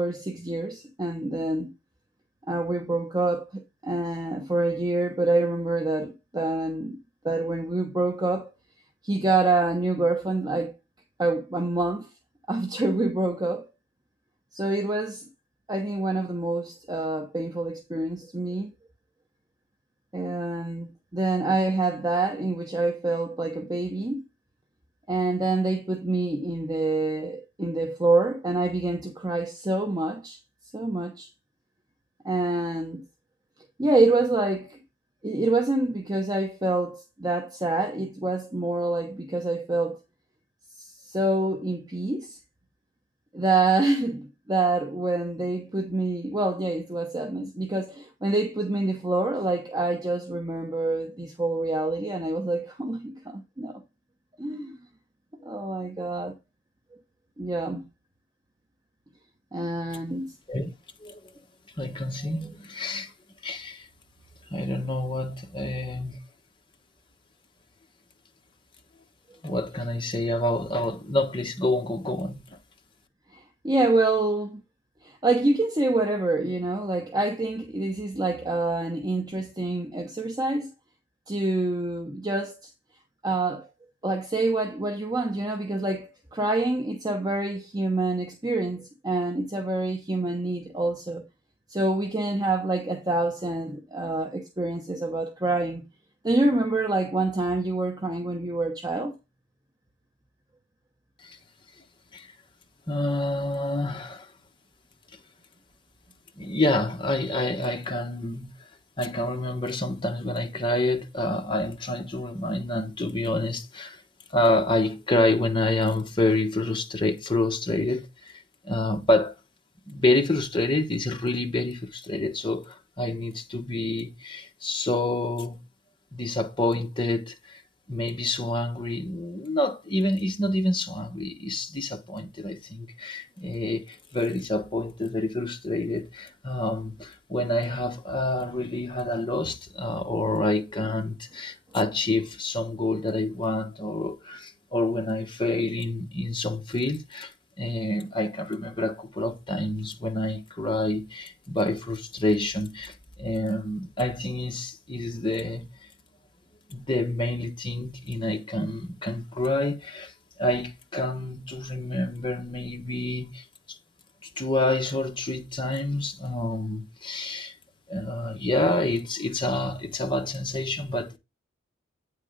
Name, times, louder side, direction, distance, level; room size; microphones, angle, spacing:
voice 1, 0.0-1.7 2.5-7.0 7.2-8.5 9.0-10.7 11.2-12.1 12.5-13.7 14.5-15.3 15.7-18.7 20.1-24.2 25.1-30.4 30.7-31.3 32.2-33.0 33.8-34.8 35.2-40.0 40.8-42.4 43.3-53.8 54.4-54.8 55.4-56.3 57.4-57.9 59.5-60.3 73.3-74.6 75.0-80.7 81.3-82.7 83.2-83.7 84.0-91.2 91.7-95.8 96.2-99.2, right 2 dB, 20° right, 0.9 m, -26 dB
voice 2, 61.8-63.1 63.4-63.9 64.5-66.2 69.4-72.6 101.2-101.4 102.1-102.3 102.9-104.3 106.4-108.5 109.0-114.0 114.3-118.3 118.6-119.3 119.9-125.6 126.1-127.6 127.9-155.7 156.7-160.1 160.4-163.8 164.2-167.6 167.9-171.2, left 2 dB, 25° left, 1.2 m, -28 dB
9.1 x 3.7 x 5.0 m
head